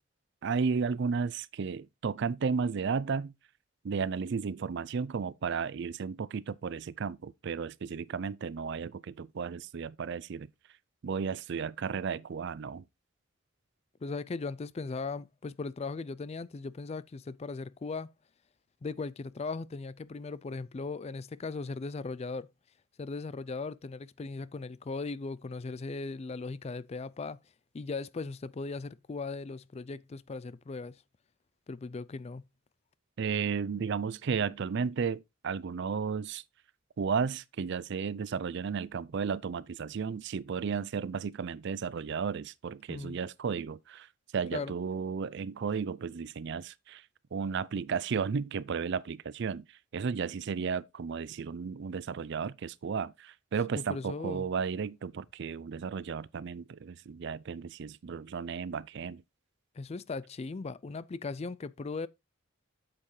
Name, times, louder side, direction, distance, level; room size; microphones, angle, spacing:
voice 1, 0.4-3.3 3.8-10.5 11.0-12.8 33.2-36.4 37.0-44.1 44.3-47.0 47.3-49.6 49.9-59.2, right 6 dB, 55° right, 0.4 m, -33 dB
voice 2, 14.0-18.1 18.8-22.5 23.0-27.4 27.7-30.9 31.7-32.4 42.9-43.2 44.5-44.7 53.9-54.5 59.8-62.1, left 3 dB, 30° left, 0.3 m, -38 dB
8.4 x 7.7 x 3.1 m
head